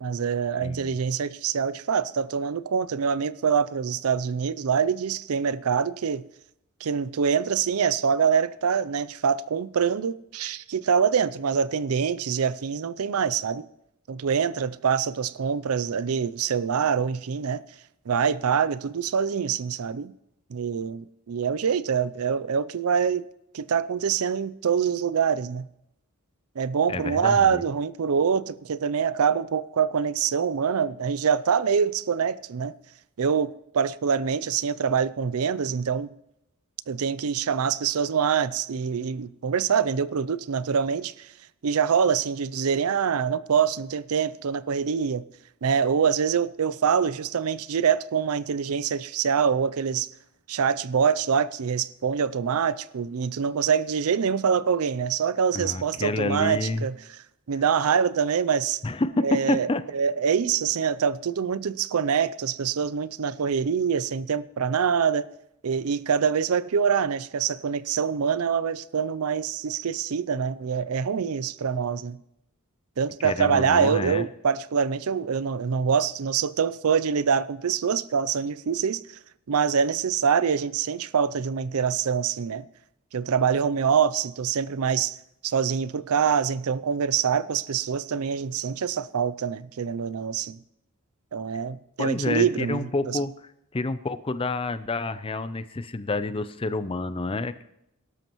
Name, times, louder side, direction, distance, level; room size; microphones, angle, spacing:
voice 1, 0.0-6.2 6.8-13.6 14.1-17.6 18.1-20.1 20.5-23.3 23.5-25.7 26.6-32.7 33.2-36.1 36.9-41.3 41.6-45.2 45.6-50.1 50.5-56.9 57.5-58.8 59.2-59.7 59.9-65.3 65.6-72.2 73.0-79.0 79.5-82.6 83.1-85.2 85.4-90.6 91.3-92.9, right 7 dB, 75° right, 0.5 m, -25 dB
voice 2, 0.6-0.9 26.9-27.6 55.5-56.9 58.8-59.8 73.2-74.3 92.0-97.6, left 2 dB, 25° left, 0.5 m, -28 dB
22.0 x 12.5 x 3.1 m
head